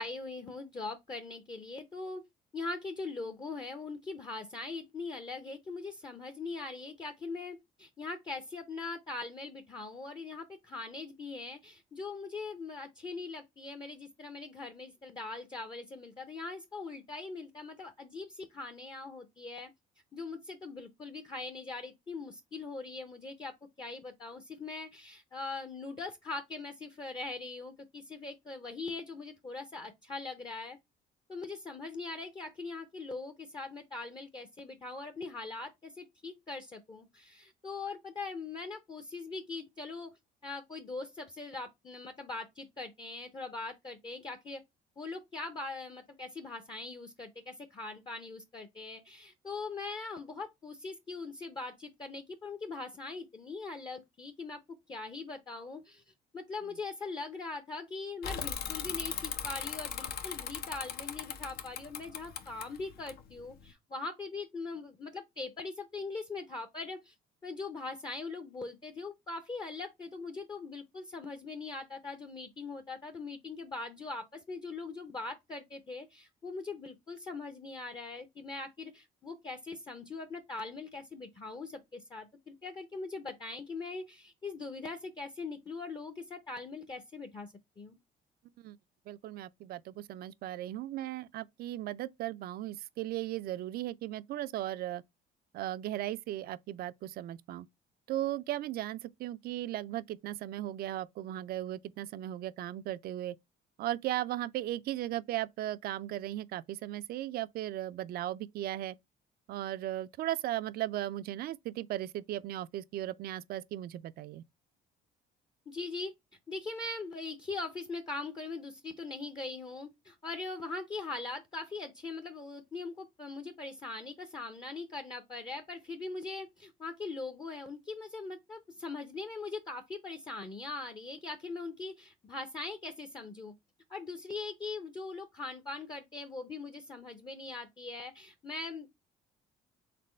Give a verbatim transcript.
आई हुई हूँ जॉब करने के लिए, तो यहाँ के जो लोगों हैं, उनकी भाषाएँ इतनी अलग है कि मुझे समझ नहीं आ रही है कि आखिर मैं यहाँ कैसे अपना तालमेल बिठाऊँ। और यहाँ पे खाने भी हैं, जो मुझे म अच्छे नहीं लगती हैं। मेरे जिस तरह मेरे घर में जिस तरह दाल-चावल ऐसे मिलता था, यहाँ इसका उल्टा ही मिलता है। मतलब अजीब-सी खाने यहाँ होती है, जो मुझसे तो बिल्कुल भी खाए नहीं जा रही। इतनी मुश्किल हो रही है मुझे कि आपको क्या ही बताऊँ। सिर्फ़ मैं अ, नूडल्स खा के मैं सिर्फ़ रह रही हूँ, क्योंकि सिर्फ़ एक वही है जो मुझे थोड़ा-सा अच्छा लग रहा है। तो मुझे समझ नहीं आ रहा है कि आखिर यहाँ के लोगों के साथ मैं तालमेल कैसे बिठाऊँ और अपने हालात कैसे ठीक कर सकूँ? तो और पता है, मैं ना कोशिश भी की, चलो अ, कोई दोस्त सबसे राब मतलब बातचीत करते हैं, थोड़ा बात करते हैं कि आखिर वो लोग क्या बा मतलब कैसी भाषाएँ यूज़ करते हैं, कैसे खान-पान यूज़ करते हैं। तो मैं ना बहुत कोशिश की उनसे बातचीत करने की, पर उनकी भाषाएँ इतनी अलग थी कि मैं आपको क्या ही बताऊँ। मतलब मुझे ऐसा लग रहा था कि मैं बिल्कुल भी नहीं सीख पा रही हूँ और बिल्कुल भी तालमेल नहीं बिठा पा रही हूँ। और मैं जहाँ काम भी करती हूँ, वहाँ पे भी म मतलब पेपर ये सब तो इंग्लिश में था, पर पर जो भाषाएँ वो लोग बोलते थे, वो काफ़ी अलग थे। तो मुझे तो बिल्कुल समझ में नहीं आता था। जो मीटिंग होता था, तो मीटिंग के बाद जो आपस में जो लोग जो बात करते थे, वो मुझे बिल्कुल समझ नहीं आ रहा है कि मैं आखिर वो कैसे समझूँ, अपना तालमेल कैसे बिठाऊँ सबके साथ। तो कृपया करके मुझे बताएँ कि मैं इस दुविधा से कैसे निकलूँ और लोगों के साथ तालमेल कैसे बिठा सकती हूँ? हुँ, बिल्कुल, मैं आपकी बातों को समझ पा रही हूँ। मैं आपकी मदद कर पाऊँ, इसके लिए ये ज़रूरी है कि मैं थोड़ा-सा और अ, गहराई से आपकी बात को समझ पाऊँ। तो क्या मैं जान सकती हूँ कि लगभग कितना समय हो गया आपको वहाँ गए हुए? कितना समय हो गया काम करते हुए? और क्या वहाँ पे एक ही जगह पे आप अ, काम कर रही हैं काफ़ी समय से, या फिर अ, बदलाव भी किया है? और थोड़ा-सा मतलब अ, मुझे ना स्थिति परिस्थिति अपने ऑफ़िस की और अपने आस-पास की मुझे बताइए। जी, जी। देखिए, मैं एक ही ऑफ़िस में काम कर रही हूँ, मैं दूसरी तो नहीं गई हूँ। और वहाँ की हालात काफ़ी अच्छे हैं, मतलब उतनी हमको प मुझे परेशानी का सामना नहीं करना पड़ रहा है, पर फिर भी मुझे वहाँ के लोगों हैं, उनकी मुझे मतलब समझने में मुझे काफ़ी परेशानियाँ आ रही है कि आखिर मैं उनकी भाषाएँ कैसे समझूँ? और दूसरी है कि जो वो लोग खान-पान करते हैं, वो भी मुझे समझ में नहीं आती है। मैं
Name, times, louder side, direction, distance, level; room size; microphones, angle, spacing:
voice 1, 0.0-2.2 2.5-19.7 20.1-30.8 31.3-40.1 40.4-44.6 45.0-54.6 54.9-56.0 56.3-67.1 67.4-88.0 115.7-116.1 116.5-133.5 133.9-138.9, left 3 dB, 25° left, 0.7 m, -41 dB
Bicycle / Mechanisms, 58.2-63.7, left 8 dB, 65° left, 0.8 m, -39 dB
voice 2, 89.1-95.0 95.5-97.7 98.1-103.4 103.8-108.9 109.5-114.4, right 14 dB, 65° right, 0.4 m, -37 dB
4.2 x 3.6 x 3.1 m
cardioid pair, 110°, 17 cm